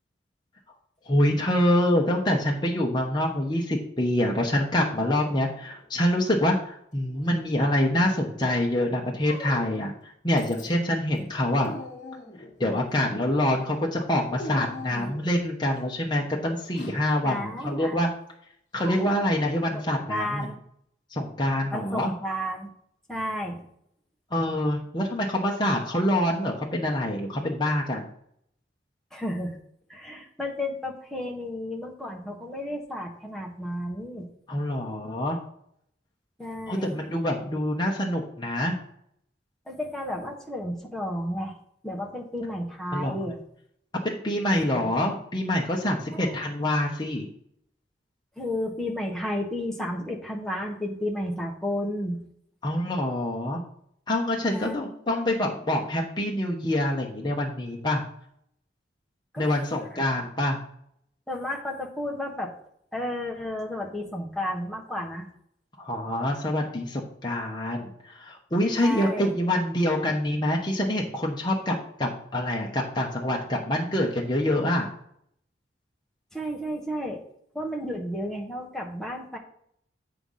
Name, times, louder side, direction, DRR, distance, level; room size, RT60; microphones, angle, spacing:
voice 1, 1.0-11.7 12.6-18.1 18.7-20.5 21.1-22.1 24.3-28.1 34.5-35.4 36.7-38.7 42.9-43.1 44.0-47.3 52.6-53.6 54.1-58.0 59.4-60.6 65.8-74.9, left 1 dB, 25° left, -2 dB, 0.9 m, -26 dB
Dog, 5.0-5.8 6.9-7.8 9.2-10.0 10.4-10.9 11.2-12.6 14.3-15.4 16.5-17.0 18.7-20.1, left 1 dB, 45° left, 1.2 m, -41 dB
voice 2, 17.2-18.1 19.7-20.5 21.7-22.7 23.1-23.6 29.1-29.6 29.9-34.3 36.4-36.9 39.7-41.6 41.8-43.4 44.5-44.8 46.1-46.4 48.4-52.2 54.5-54.7 59.3-59.5 61.3-62.5 62.9-65.3 68.8-69.3 76.3-77.2 77.5-79.4, left 1 dB, 5° left, -1 dB, 1.2 m, -32 dB
7.9 x 3.8 x 5.6 m, 0.70 s
head